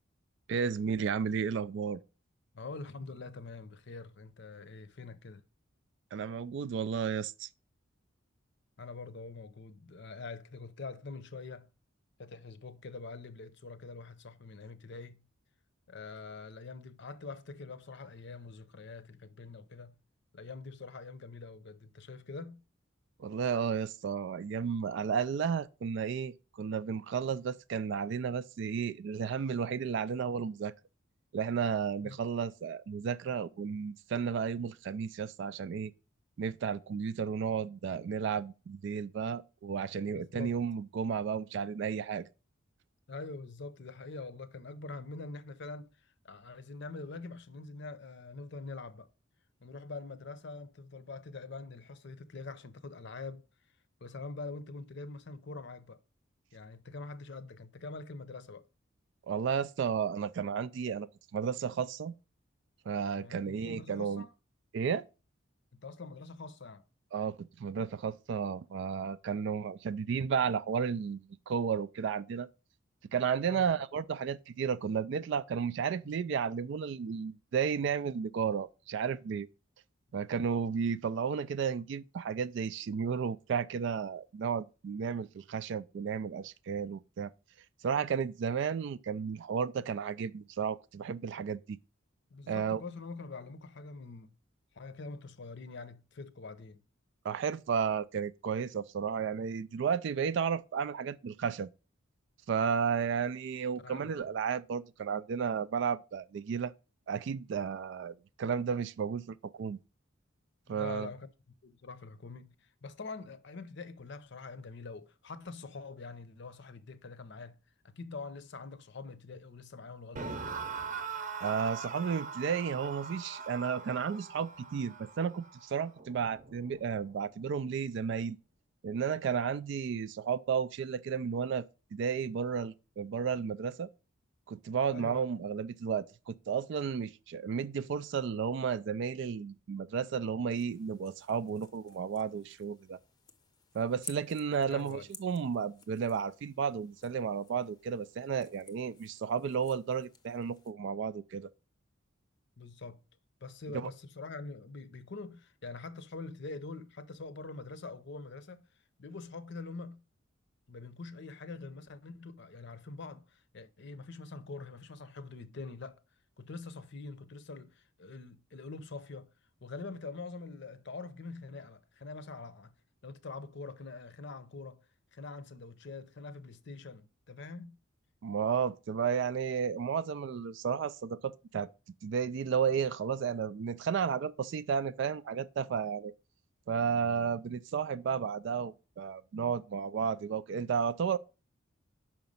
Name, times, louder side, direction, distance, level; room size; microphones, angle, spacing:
voice 1, 0.5-2.0 6.1-7.5 23.2-30.7 31.3-35.9 36.4-42.3 59.3-62.1 62.9-64.2 64.7-65.0 67.1-72.5 73.1-79.5 80.1-87.3 87.8-91.8 92.5-92.8 97.2-101.7 102.5-106.7 107.1-109.8 110.7-111.1 121.4-128.4 128.8-133.9 134.5-143.0 143.7-151.5 153.7-153.9 178.2-181.7 182.0-186.1 186.7-191.2, right 7 dB, 60° right, 0.3 m, -33 dB
voice 2, 2.5-5.4 8.8-11.7 12.2-15.3 15.9-20.0 20.3-22.6 29.6-29.7 32.0-32.2 40.1-40.6 43.1-45.9 46.2-49.1 49.6-53.4 54.0-56.0 56.5-58.7 63.1-64.3 65.7-66.8 73.5-73.7 76.0-76.2 92.3-94.4 94.7-96.8 103.8-104.2 110.7-111.3 111.6-117.6 117.8-120.6 134.9-135.2 144.7-145.1 152.6-153.0 153.4-158.6 159.0-160.0 160.7-166.0 166.4-169.3 169.6-172.7 173.0-174.9 175.1-177.8, left 3 dB, 60° left, 0.6 m, -44 dB
sound 1, 120.2-127.3, right 5 dB, 40° right, 0.7 m, -42 dB
sound 2, 140.5-150.7, left 5 dB, 20° left, 0.6 m, -54 dB
5.7 x 5.1 x 5.4 m
head